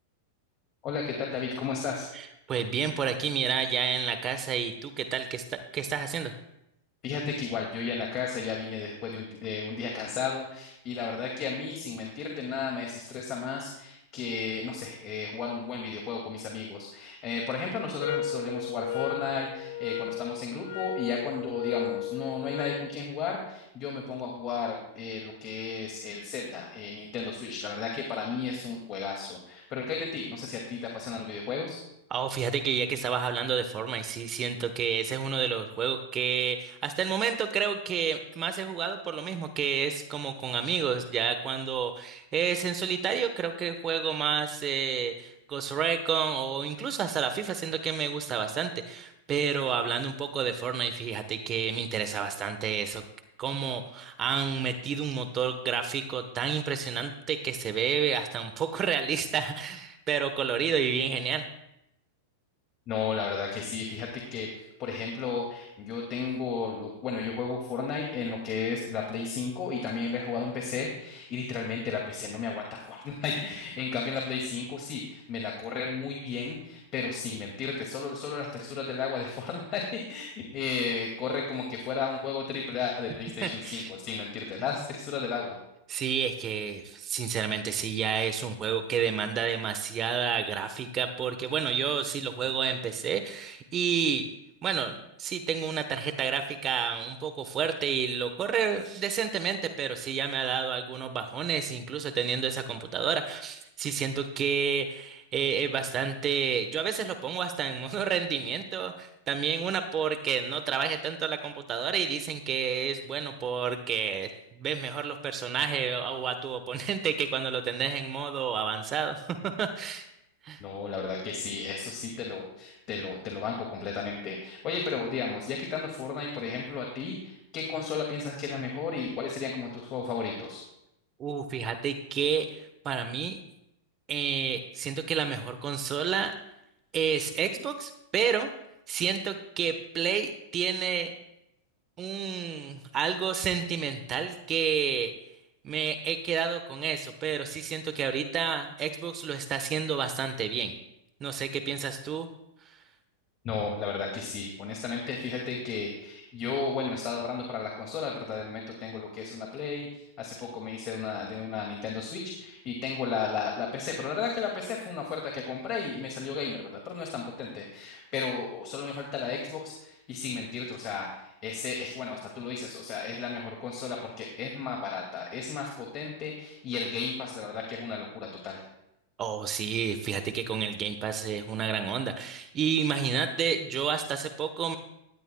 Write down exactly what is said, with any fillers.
Hola, ¿qué tal, David? ¿Cómo estás? Pues bien, por aquí mira ya en la casa. ¿Y tú qué tal? ¿Qué está, qué estás haciendo? Fíjate que igual yo ya a la casa, ya vine después de un, de un día cansado y la verdad que a mí, sin mentirte nada, me desestresa más que, no sé, eh, jugar un buen videojuego con mis amigos. Eh, por ejemplo, nosotros solemos jugar Fortnite eh, cuando estamos en grupo y ya cuando, digamos, no, no hay nadie con quien jugar, yo me pongo a jugar eh, lo que es el Z, en Nintendo Switch. La verdad que para mí es un juegazo. Pero ¿qué hay de ti? No sé si a ti te apasionan los videojuegos. Oh, fíjate que ya que estabas hablando de Fortnite, sí siento que ese es uno de los juegos que hasta el momento creo que más he jugado por lo mismo, que es como con amigos. Ya cuando es en solitario, creo que juego más eh, Ghost Recon o incluso hasta la FIFA, siento que me gusta bastante. Pero hablando un poco de Fortnite, fíjate que me interesa bastante eso, cómo han metido un motor gráfico tan impresionante que se ve hasta un poco realista, pero colorido y bien genial. No, la verdad que sí. Fíjate que, por ejemplo, yo tengo, bueno, yo juego Fortnite en lo que es la Play cinco y también lo he jugado en P C y literalmente la P C no me aguanta Fortnite. En cambio, en la Play cinco sí, me la corre muy bien, pero sin mentirte, solo, solo las texturas del agua de Fortnite eh, corre como que fuera un juego triple A de PlayStation cinco, sin mentirte, las texturas del agua. Sí, es que sinceramente sí ya es un juego que demanda demasiada gráfica porque bueno, yo sí lo juego en P C y bueno, sí tengo una tarjeta gráfica un poco fuerte y lo corre decentemente, pero sí ya me ha dado algunos bajones incluso teniendo esa computadora. Sí siento que eh, es bastante, yo a veces lo pongo hasta en modo rendimiento. También una porque no trabaje tanto la computadora y dicen que es bueno porque ves mejor los personajes o a tu oponente que cuando lo tenés en modo avanzado. No, la verdad que sí, eso sí te lo, te lo, te lo banco completamente. Oye, pero digamos, ya quitando Fortnite, por ejemplo, a ti, ¿qué consola piensas que es la mejor y cuáles serían como tus juegos favoritos? Uh, fíjate que para mí eh, siento que la mejor consola es Xbox, pero siento que Play tiene un algo sentimental que me he quedado con eso, pero sí siento que ahorita Xbox lo está haciendo bastante bien. No sé qué piensas tú. No, la verdad que sí. Honestamente, fíjate que yo, bueno, he estado ahorrando para la consola, pero de momento tengo lo que es una Play. Hace poco me hice una, de una Nintendo Switch y tengo la, la, la P C. Pero la verdad que la P C fue una oferta que compré y me salió gamer, ¿verdad? Pero no es tan potente. Pero solo me falta la Xbox y sin mentirte, o sea, ese es, bueno, hasta tú lo dices, o sea, es la mejor consola porque es más barata, es más potente y el Game Pass, la verdad que es una locura total. Oh, sí, fíjate que con el Game Pass es una gran onda. Y imagínate, yo hasta hace poco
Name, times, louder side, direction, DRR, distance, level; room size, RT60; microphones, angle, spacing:
voice 1, 0.8-2.1 7.0-31.8 62.9-85.6 120.6-130.6 153.4-178.6, left 5 dB, 40° left, 0 dB, 2.2 m, -34 dB
voice 2, 2.1-6.4 32.1-53.0 53.4-61.5 83.4-83.9 85.9-94.3 94.6-114.3 114.6-120.1 120.4-120.6 131.2-133.4 134.1-136.3 136.9-138.5 138.9-141.1 142.0-145.1 145.6-150.7 151.2-152.3 179.2-184.8, right 7 dB, 30° right, 8 dB, 1.1 m, -30 dB
sound 1, 18.0-22.9, left 13 dB, 70° left, 0.6 m, -34 dB
17.0 x 12.5 x 2.3 m, 0.83 s
hypercardioid pair, 120°, 0 cm